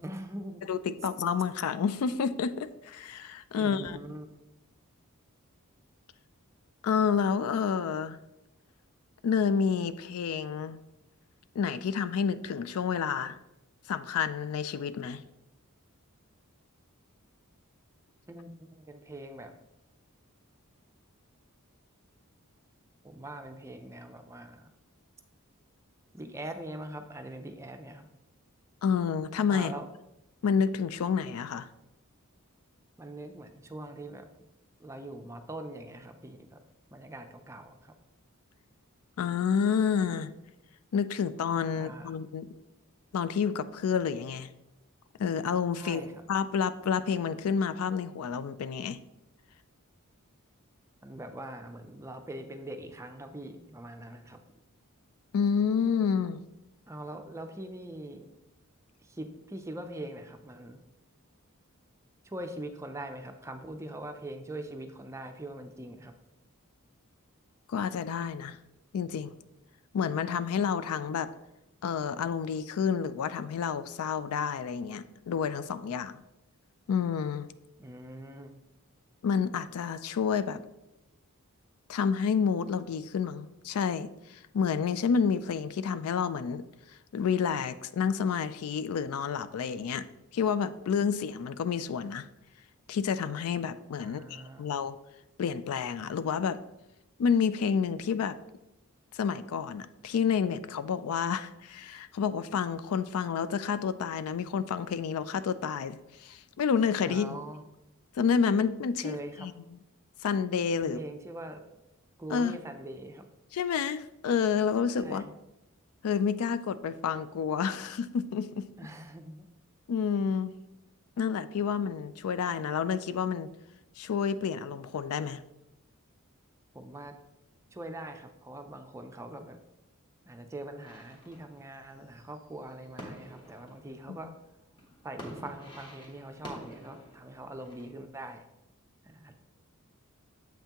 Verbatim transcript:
จะดูติ๊กต็อกบ้างบางครั้งเออือมเออแล้วเออเนยมีเพลงไหนที่ทำให้นึกถึงช่วงเวลาสำคัญในชีวิตไหมอืมเป็นเพลงแบบผมว่าเป็นเพลงแนวแบบว่าบิ๊กแอดเนี้ยมั้งครับอาจจะเป็นบิ๊กแอดเนี่ยครับเออทำไมว่าแล้วมันนึกถึงช่วงไหนอะคะมันนึกเหมือนช่วงที่แบบเราอยู่มอต้นอย่างเงี้ยครับพี่แบบบรรยากาศเก่าๆอะครับอ่านึกถึงตอนใช่ตอนตอนที่อยู่กับเพื่อนหรือยังไงเอออารมณ์ใช่ฟีลครับภาพรับรับเพลงมันขึ้นมาภาพในหัวเรามันเป็นยังไงมันแบบว่าเหมือนเราไปเป็นเด็กอีกครั้งครับพี่ประมาณนั้นนะครับอืม เอาแล้วแล้วพี่นี่คิดพี่คิดว่าเพลงเนี่ยครับมันช่วยชีวิตคนได้ไหมครับคำพูดที่เขาว่าเพลงช่วยชีวิตคนได้พี่ว่ามันจริงครับก็อาจจะได้นะจริงๆเหมือนมันทำให้เราทั้งแบบเอ่ออารมณ์ดีขึ้นหรือว่าทำให้เราเศร้าได้อะไรเงี้ยด้วยทั้งสองอย่างอืมอืมมันอาจจะช่วยแบบทำให้มูดเราดีขึ้นมั้งใช่เหมือนอย่างเช่นมันมีเพลงที่ทำให้เราเหมือนรีแลกซ์นั่งสมาธิหรือนอนหลับอะไรอย่างเงี้ยพี่ว่าแบบเรื่องเสียงมันก็มีส่วนนะที่จะทำให้แบบเหมืออ่นเราาเปลี่ยนแปลงอะหรือว่าแบบมันมีเพลงหนึ่งที่แบบ สมัยก่อนอะที่ในเน็ตเขาบอกว่าเขาบอกว่าฟังคนฟังแล้วจะฆ่าตัวตายนะมีคนฟังเพลงนี้แล้วฆ่าตัวตายไม่รู้เนยเคยได้ยินแล้วจำได้ไหมมันมันเคชื่อเพลง ยครับ Sunday หรือเพลงชื่อว่า เอ Gloomy อ Sunday ครับใช่ไหมเออเราก็รู้สึกใช่ ว่าเฮ้ยไม่กล้ากดไปฟังกลัวอืมนั่นแหละพี่ว่ามันช่วยได้นะแล้วเนยคิดว่ามันช่วยเปลี่ยนอารมณ์คนได้ไหมผมว่าช่วยได้ครับเพราะว่าบางคนเขาก็แบบอาจจะเจอปัญหาที่ทำงานปัญหาครอบครัวอะไรมาเนี่ยครับแต่ว่าบางทีเขาก็ใส่หูฟังฟังเพลงที่เขาชอบเนี่ยก็ทำให้เขาอารมณ์ดีขึ้นได้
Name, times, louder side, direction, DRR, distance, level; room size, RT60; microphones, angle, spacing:
voice 1, 0.0-0.6 3.5-4.4 18.3-19.5 23.0-24.7 26.1-28.1 29.5-29.9 33.0-34.3 34.8-36.6 36.9-37.9 41.7-42.1 45.8-46.2 51.0-54.4 56.9-58.3 59.0-60.8 62.2-66.1 77.8-78.5 94.0-94.7 107.0-107.6 109.0-109.5 110.8-111.6 112.2-113.3 115.0-115.3 118.8-119.5 126.7-127.1 127.7-129.6 130.3-134.3 135.0-138.5 139.0-139.3, right 1 dB, 15° right, 6 dB, 0.5 m, -42 dB
voice 2, 0.7-4.0 6.8-8.2 9.2-10.8 11.6-13.4 13.9-15.2 28.8-29.7 30.4-31.7 39.2-40.3 40.9-42.5 43.1-44.5 45.2-46.0 46.3-49.0 55.3-56.4 67.7-68.6 68.9-69.3 69.9-71.3 71.8-76.2 76.9-77.5 79.2-80.6 81.9-84.1 84.5-86.6 87.1-90.0 90.3-92.3 92.9-95.0 95.4-96.6 97.2-98.4 99.1-107.3 108.2-109.5 110.2-111.0 112.3-112.6 113.5-115.2 116.0-118.6 119.9-120.5 121.2-123.5 124.0-125.4, left 6 dB, 80° left, 13 dB, 0.4 m, -29 dB
sound 1, 130.8-137.9, equal, 20° left, 1.2 m, -49 dB
7.3 x 5.6 x 2.9 m, 0.91 s
head